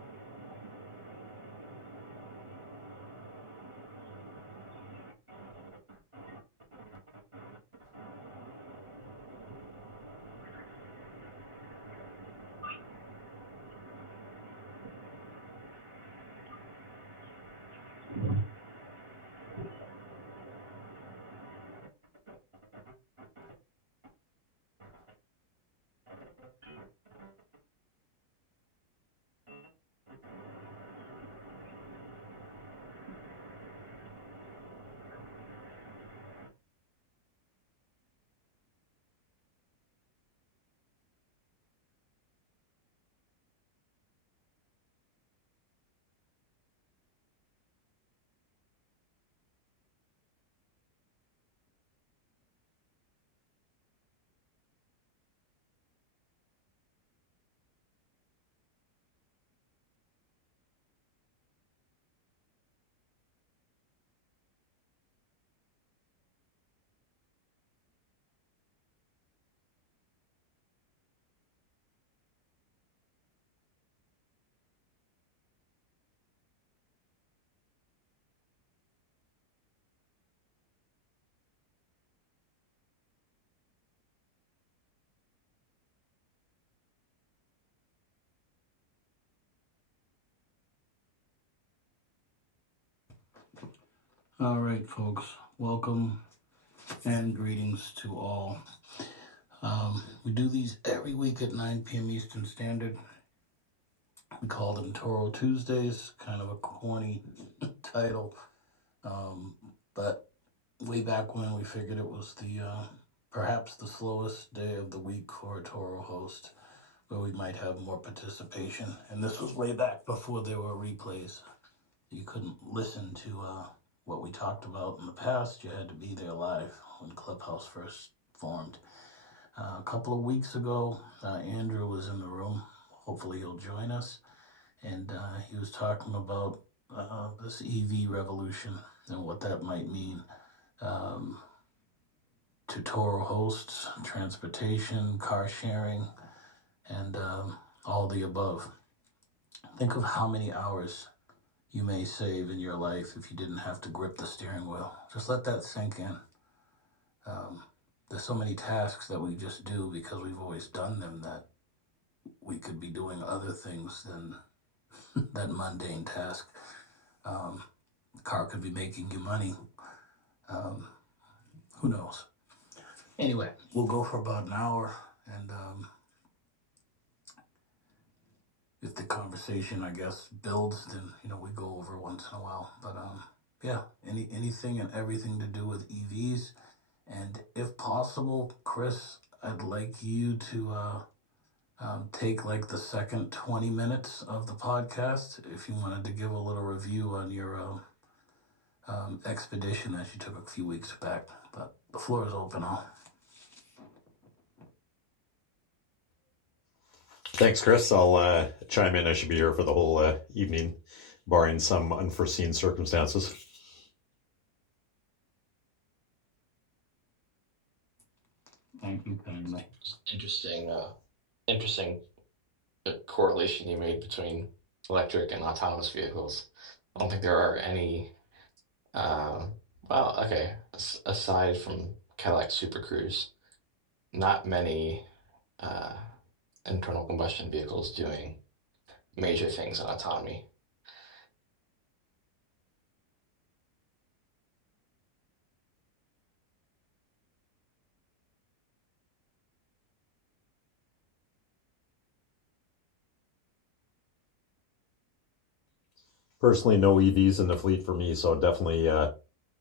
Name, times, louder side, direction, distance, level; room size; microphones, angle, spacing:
voice 1, 0.0-5.6 6.1-6.4 7.3-7.6 7.9-21.8 23.4-23.5 26.2-26.3 26.7-26.8 29.5-29.6 30.2-36.5, right 2 dB, 20° right, 1.0 m, -45 dB
voice 2, 93.3-93.7 94.4-96.3 96.7-103.2 104.3-108.5 109.0-110.1 110.8-113.0 113.3-121.5 122.1-123.7 124.1-128.1 128.4-136.6 136.9-141.6 142.7-146.6 146.8-148.8 149.6-151.1 151.7-156.2 157.2-157.7 158.1-161.4 162.4-164.4 164.9-167.7 168.2-170.1 170.4-172.2 172.5-176.0 178.8-183.3 183.6-186.7 187.1-191.1 191.8-197.9 198.8-201.7 201.9-204.0 218.7-219.6, equal, ahead, 1.0 m, -35 dB
voice 3, 207.2-213.8 256.4-259.1, left 6 dB, 70° left, 0.9 m, -25 dB
voice 4, 219.8-220.9 221.5-222.0 222.8-224.5 224.9-228.1 228.9-229.5 229.9-231.9 232.2-233.3 234.1-235.0 235.6-236.1 236.6-238.3 239.2-240.4 240.9-241.2, right 3 dB, 60° right, 1.5 m, -30 dB
3.2 x 2.4 x 3.6 m
omnidirectional pair, 1.8 m